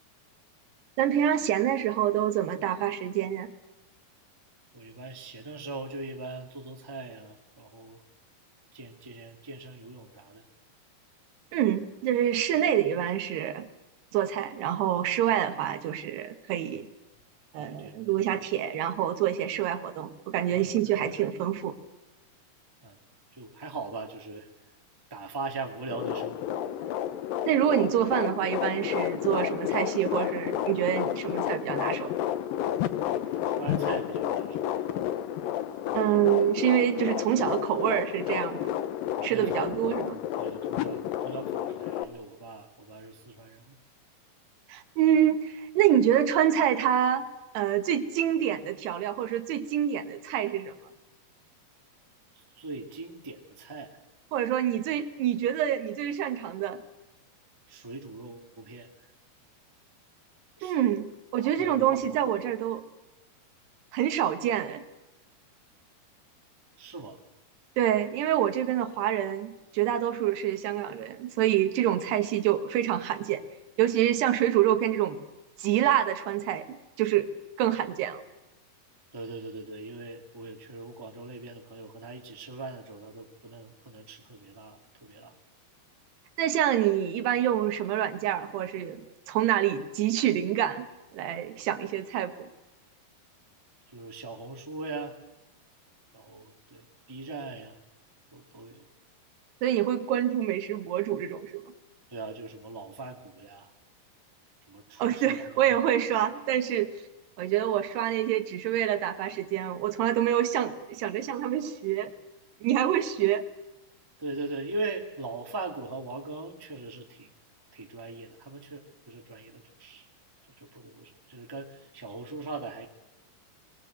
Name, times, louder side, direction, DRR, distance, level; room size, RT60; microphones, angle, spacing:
voice 1, 1.0-3.5 11.5-13.7 14.1-16.9 17.5-21.8 27.5-32.1 35.9-38.7 39.2-40.1 44.7-47.3 47.6-50.7 54.3-56.8 60.6-62.8 63.9-64.8 67.8-73.4 73.8-75.2 75.6-77.3 77.6-78.2 86.4-89.0 89.3-90.9 91.1-92.5 99.6-101.7 105.0-106.9 107.4-112.1 112.6-113.4, right 11 dB, 85° right, 8 dB, 3.4 m, -26 dB
voice 2, 4.7-8.0 8.7-10.4 15.1-15.2 16.7-16.8 17.6-18.4 20.5-21.1 22.8-23.0 23.3-24.5 25.1-26.5 33.1-34.8 39.2-43.8 52.3-54.0 57.7-58.9 60.6-60.7 61.4-62.3 66.8-67.2 79.1-85.3 93.9-95.2 96.1-97.8 98.3-98.8 102.1-103.7 104.7-105.7 114.2-117.3 117.7-120.1 120.6-122.8, right 3 dB, 20° right, 2 dB, 0.7 m, -40 dB
sound 1, 25.9-42.1, left 11 dB, 70° left, 2.4 m, -31 dB
21.5 x 20.0 x 7.9 m, 0.97 s
omnidirectional pair, 4.6 m